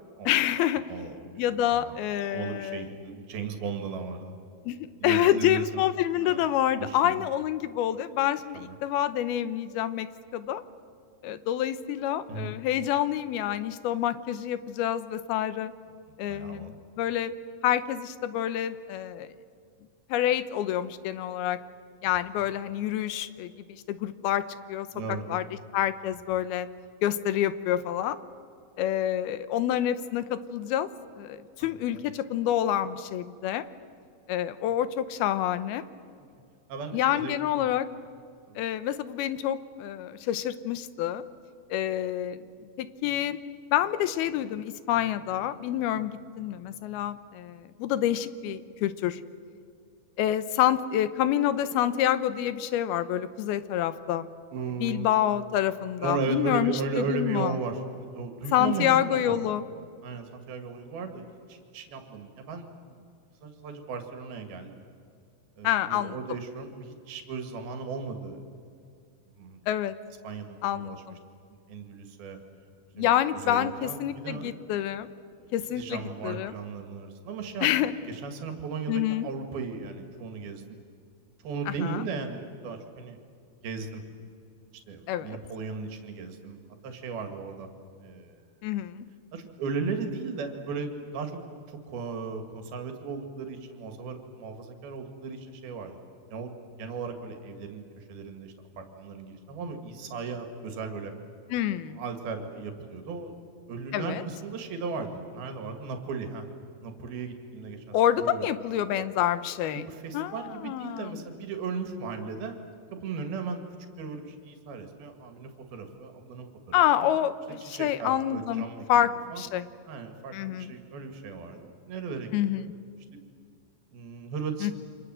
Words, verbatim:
O! Ya da, Havalı bir şey. eee Iıı, James Bond'da da vardı. Evet, James Bond filminde de vardı. Aynı onun gibi oluyor. Ben şimdi ilk defa deneyimleyeceğim Meksika'da. Eee, dolayısıyla, Hı hı. eee, heyecanlıyım yani. İşte, o makyajı yapacağız vs. Ya, Eee, o böyle, herkes, işte, böyle, eee, parade oluyormuş genel olarak. Yani, böyle, hani, yürüyüş, eee, gibi, işte, gruplar çıkıyor Evet, evet. sokaklarda, işte, herkes, böyle, gösteri yapıyor falan. Eee, onların hepsine katılacağız. Eee, tüm ülke çapında olan bir şey bir de. Eee, o o çok şahane. Ya, ben de Yani, şeyleri genel duydum. olarak, eee, mesela bu beni çok, eee, şaşırtmıştı. Eee, peki, ben bir de şey duydum İspanya'da, bilmiyorum gittin mi? Mesela, eee, bu da değişik bir kültür. Eee, Sant eee, Camino de Santiago diye bir şey var, böyle, kuzey tarafta, Imm, Bilbao doğru, tarafında. evet, öyle Bilmiyorum bir hiç öyle duydun öyle bir yol mu? var. Eee, do duydum ama henüz Santiago yapmadım. yolu. Aynen, Santiago yolu var da hiç hiç yapmadım. Ya, ben sadece sadece Barcelona'ya geldim. Eee, He, şimdi orada anladım. yaşıyorum ve hiç böyle zamanım olmadı. Imm, Evet, İspanya'da dolaşma, anladım. işte, Endülüs'e, işte, Yani, kuzeye ben falan. Bir kesinlikle dönem git derim. Kesinlikle gideceğim git var derim. planlarımın arasında ama şey yaptım, geçen sene Hı Polonya'dayken hı. Avrupa'yı, yani, çoğunu gezdim. Çoğunu demeyeyim de, Hı yani, daha çok, hani, gezdim. İşte, yine Evet. Polonya'nın içini gezdim. Hatta şey vardı orada, eee, Hı hı. daha çok öleleri değil de, böyle, daha çok çok ko konservatif oldukları için, muhasafar muhafazakâr oldukları için şey vardı. Ya, o genel olarak, böyle, evlerin köşelerinde, işte, apartmanların girişinde falan, böyle, İsa'ya özel, böyle, Hımm. altar yapılıyordu. O ölüler Evet. kısmında şey de vardı. Nerede vardı? Napoli, hah. Napoli'ye gittiğimde geçen sene Orada da mı orada. yapılıyor benzer bir Ya, şey? festival gibi değil de Ha. mesela biri ölmüş mahallede, kapının önüne hemen küçük bir, böyle, bir şey İsa resmi, abinin fotoğrafı, ablanın A! fotoğrafı, O işte, şey, çiçekler artık, böyle, anladım. cam mekanlarda Farklı bir falan. şey. Aynen, Hı farklı bir hı. şey, öyle bir şey vardı. Nerelere Hı hı. gittim? İşte, ımm, Hı Hırvatistan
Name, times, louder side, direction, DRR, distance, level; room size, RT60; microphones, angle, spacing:
voice 1, 0.3-0.9 1.4-2.9 4.7-10.1 10.3-10.6 11.2-15.7 16.2-17.3 17.6-19.3 20.1-21.6 22.0-25.4 25.7-26.7 27.0-28.2 28.8-30.9 31.2-33.7 34.3-35.9 36.9-37.9 38.6-41.2 41.7-43.4 43.7-49.2 50.2-54.3 54.8-57.5 58.5-59.6 65.6-66.2 69.7-69.9 70.6-71.2 73.0-75.1 75.5-76.5 77.6-77.9 78.9-79.3 81.7-82.0 85.1-85.4 88.6-89.1 101.5-102.0 103.9-104.2 107.9-109.8 110.1-111.2 116.7-119.7 120.3-120.7 122.3-122.7 124.6-124.7, left 11 dB, 90° left, 13 dB, 2.9 m, -27 dB
voice 2, 0.9-2.0 2.3-4.3 5.0-5.8 6.2-6.4 6.8-7.2 8.5-8.7 12.3-12.6 16.2-16.7 24.9-25.4 31.6-32.1 36.7-37.7 38.5-38.6 54.5-55.1 56.0-59.3 60.0-63.0 63.4-64.8 65.6-68.4 69.4-69.6 70.2-71.0 71.7-72.4 73.0-74.5 75.4-77.7 78.1-80.6 81.4-83.2 83.6-84.0 84.9-86.6 86.8-87.7 88.0-88.4 89.3-91.4 91.7-96.0 96.3-96.5 96.8-101.1 102.0-103.4 103.7-106.5 106.8-108.5 109.7-112.6 112.9-113.6 114.0-116.8 117.7-119.4 119.9-122.7 123.1-123.2 123.9-124.7, right 5 dB, 80° right, 5 dB, 4.0 m, -36 dB
29.0 x 25.5 x 7.9 m, 2.4 s
omnidirectional pair, 4.3 m